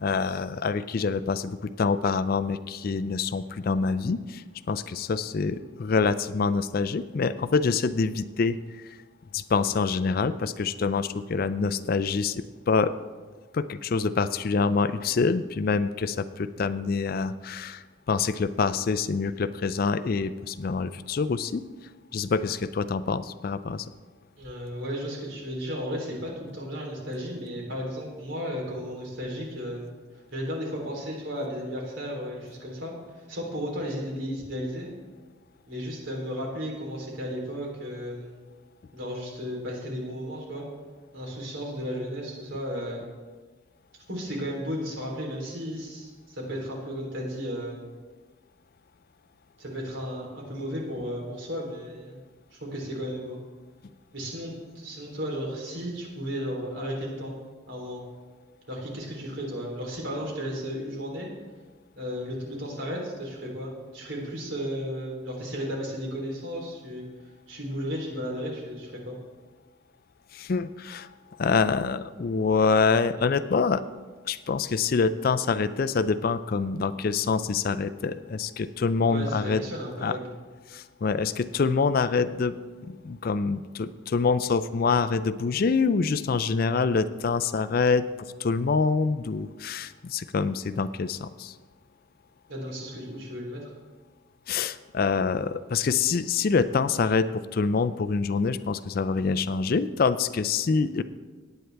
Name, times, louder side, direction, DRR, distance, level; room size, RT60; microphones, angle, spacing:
voice 1, 0.0-8.6 9.3-12.9 13.5-21.6 22.1-23.9 70.3-71.1 71.4-73.8 74.3-79.6 80.0-80.2 80.7-82.6 82.9-88.1 88.4-91.5 94.5-101.0, left 4 dB, 45° left, 13 dB, 0.4 m, -26 dB
voice 2, 24.4-29.8 30.3-34.9 35.7-38.4 38.9-40.6 41.1-43.0 44.1-47.9 49.6-52.2 52.5-53.4 54.1-57.3 57.7-58.0 58.7-61.3 62.0-69.2 79.0-80.3 92.5-93.7, equal, 65° right, -1 dB, 3.4 m, -34 dB
18.5 x 9.1 x 3.4 m, 1.3 s
head